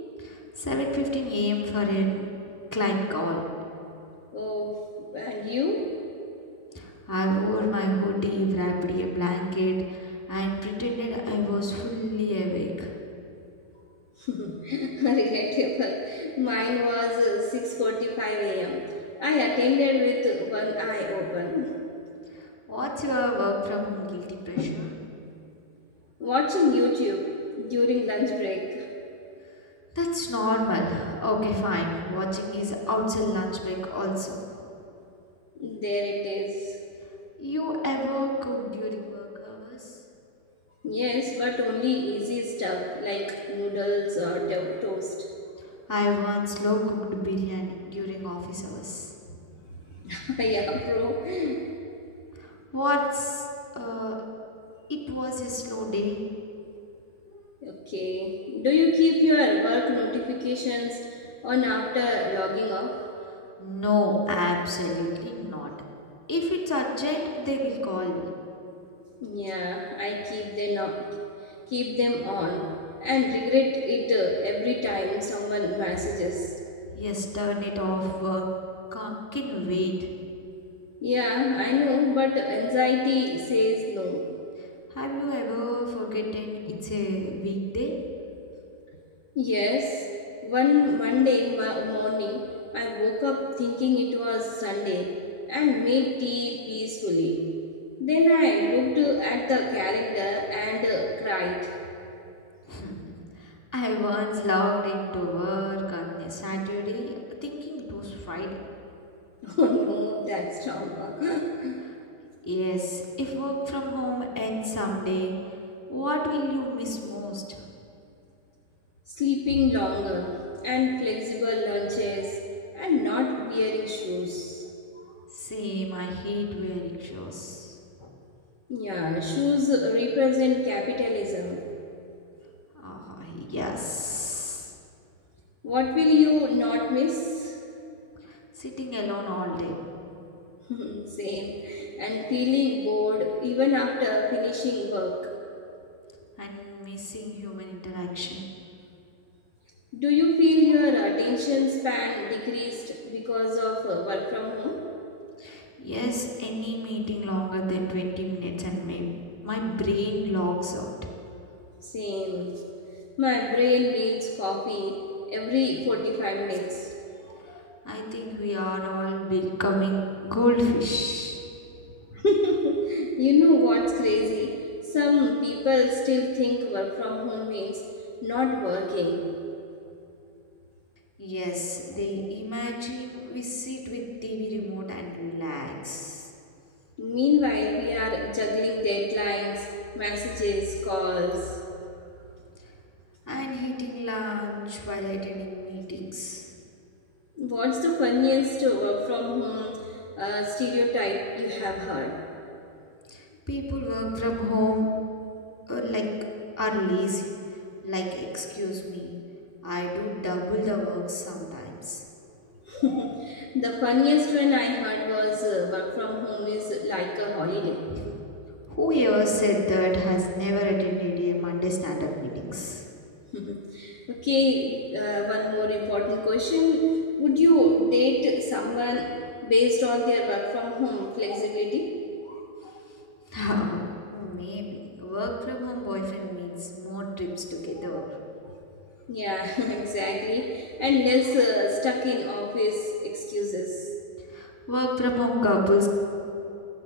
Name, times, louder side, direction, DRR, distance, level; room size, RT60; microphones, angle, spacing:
voice 1, 0.2-2.2 2.7-3.5 6.7-13.0 22.3-24.9 29.9-34.4 37.4-39.9 45.9-49.1 52.4-53.5 53.7-54.2 54.9-56.2 57.3-57.4 63.6-65.7 66.3-68.2 76.9-78.5 78.9-80.1 84.9-87.9 102.6-107.1 107.4-108.6 112.4-115.3 115.9-117.6 125.4-127.7 132.8-134.7 138.2-139.7 146.4-148.4 155.4-159.0 159.4-161.1 167.5-171.4 181.2-186.3 193.3-196.5 203.1-204.9 205.7-206.1 206.6-207.3 207.8-209.1 209.6-212.0 217.9-218.1 218.7-222.8 233.3-233.8 234.1-238.1 244.3-245.9, left 1 dB, 5° left, 0 dB, 1.5 m, -28 dB
voice 2, 4.3-5.9 14.2-18.8 19.2-21.7 24.6-24.8 26.2-27.3 27.6-28.9 35.6-36.8 40.8-45.3 50.0-51.6 57.6-63.0 69.2-71.1 71.7-72.7 73.0-76.5 81.0-84.2 86.7-86.8 89.3-90.0 90.4-92.4 92.7-95.1 95.5-97.5 98.0-101.7 109.4-111.8 119.2-120.4 120.6-122.4 122.7-124.6 128.0-128.1 128.7-131.7 135.6-137.6 140.7-145.3 149.9-154.8 161.8-162.6 163.2-165.0 165.3-166.9 167.2-167.6 172.1-174.5 174.9-177.8 178.2-179.2 187.0-189.7 189.9-191.6 197.4-202.2 212.6-217.8 223.3-226.9 227.2-229.2 229.4-231.9 232.3-232.7 237.8-237.9 239.1-243.9, left 3 dB, 70° left, 0 dB, 1.0 m, -25 dB
29.0 x 12.5 x 7.9 m, 2.7 s
omnidirectional pair, 4.1 m